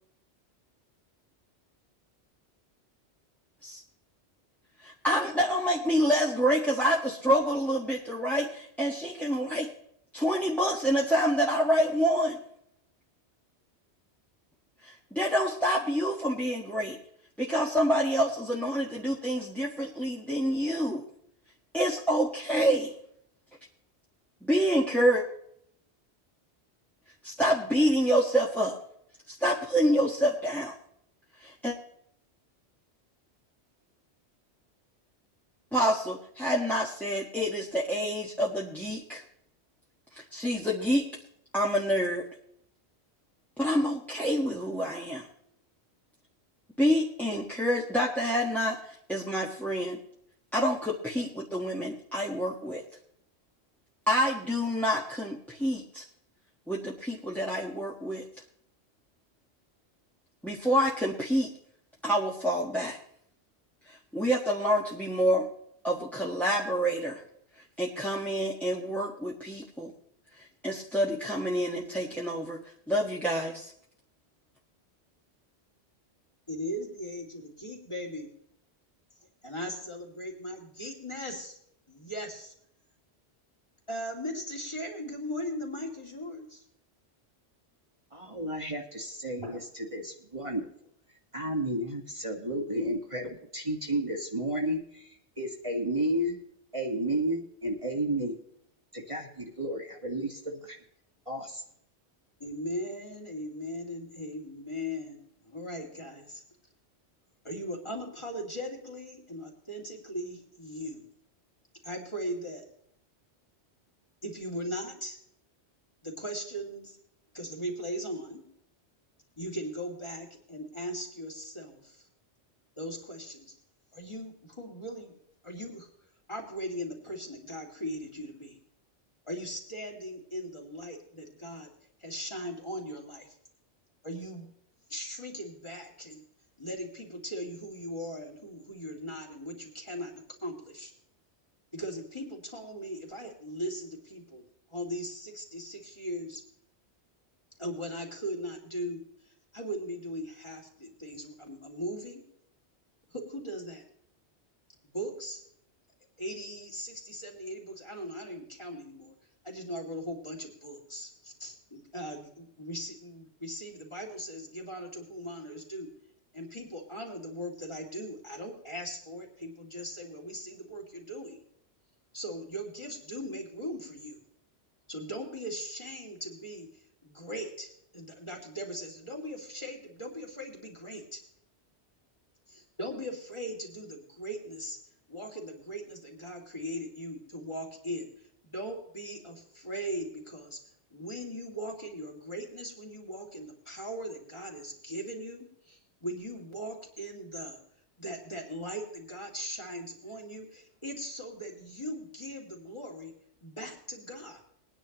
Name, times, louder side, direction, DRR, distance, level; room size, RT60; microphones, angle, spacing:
voice 1, 4.8-9.7 10.1-12.4 14.8-17.0 17.4-21.0 21.7-22.9 24.4-25.2 27.2-28.8 29.3-30.7 31.4-31.7 35.7-39.2 40.1-41.1 41.5-42.2 43.6-45.3 46.8-48.8 49.1-50.0 50.5-52.8 54.1-56.0 56.7-58.2 60.4-61.5 62.0-63.0 63.9-65.4 65.8-67.2 67.8-69.9 70.6-72.6 72.9-73.7, equal, ahead, -3 dB, 1.4 m, -27 dB
voice 2, 76.5-78.3 79.4-81.6 81.9-82.5 83.9-86.6 89.4-89.6 102.4-106.4 107.4-111.1 111.8-112.6 114.2-115.2 116.0-117.0 117.3-118.4 119.4-122.1 122.8-123.5 123.9-125.1 125.4-125.9 126.3-128.6 129.2-131.7 132.0-133.4 134.0-134.5 134.9-136.2 136.6-140.9 141.7-144.4 144.7-146.4 147.6-152.2 153.1-153.8 154.9-155.4 156.2-159.1 159.4-165.9 166.3-171.4 172.1-174.2 174.9-181.2 182.5-184.8 185.1-190.6 190.9-197.6 198.0-203.1 203.4-204.4, equal, 25° left, -1 dB, 2.4 m, -39 dB
voice 3, 88.1-90.7 91.3-95.1 95.4-96.4 96.7-98.4 98.9-100.8 101.3-101.6, right 1 dB, 30° right, 0 dB, 1.8 m, -32 dB
21.0 x 10.0 x 3.0 m, 0.71 s
omnidirectional pair, 1.1 m